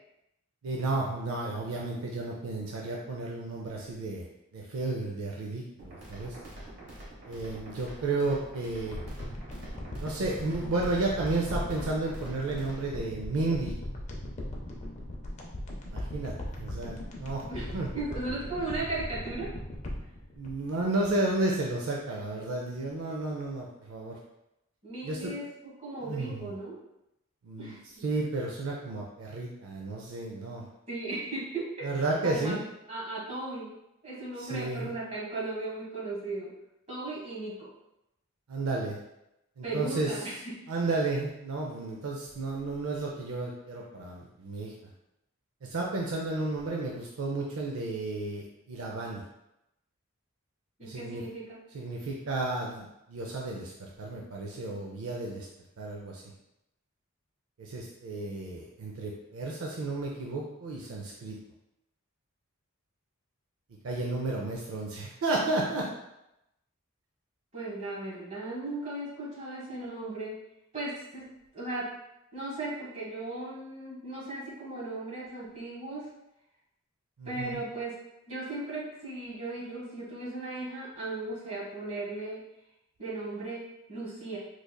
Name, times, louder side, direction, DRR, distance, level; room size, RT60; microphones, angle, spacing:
voice 1, 0.6-4.3 4.5-6.4 7.3-9.0 10.0-13.7 15.9-17.4 17.7-17.9 20.4-24.2 25.0-25.3 26.0-26.5 27.4-30.6 31.8-32.6 34.4-34.9 38.5-39.0 39.6-40.1 40.7-44.7 45.6-49.2 50.8-51.2 51.7-55.5 55.8-56.2 57.6-61.4 63.8-65.9 77.2-77.6, right 2 dB, 70° right, -1 dB, 0.5 m, -32 dB
sound 1, 5.8-12.8, right 1 dB, 50° right, 1.1 m, -46 dB
sound 2, 8.9-21.4 21.7-21.8, left 1 dB, 30° left, 0.5 m, -39 dB
voice 2, 17.9-19.5 24.8-25.4 25.8-26.8 27.6-28.0 30.9-31.7 32.2-32.5 32.9-33.7 34.0-36.5 36.9-37.7 39.6-40.4 50.8-51.6 67.5-70.4 70.7-71.2 71.5-71.9 72.3-76.1 77.2-77.9 78.3-82.4 83.0-83.6 83.9-84.4, right 2 dB, 30° right, -6 dB, 1.2 m, -36 dB
3.7 x 3.2 x 2.2 m, 0.87 s
head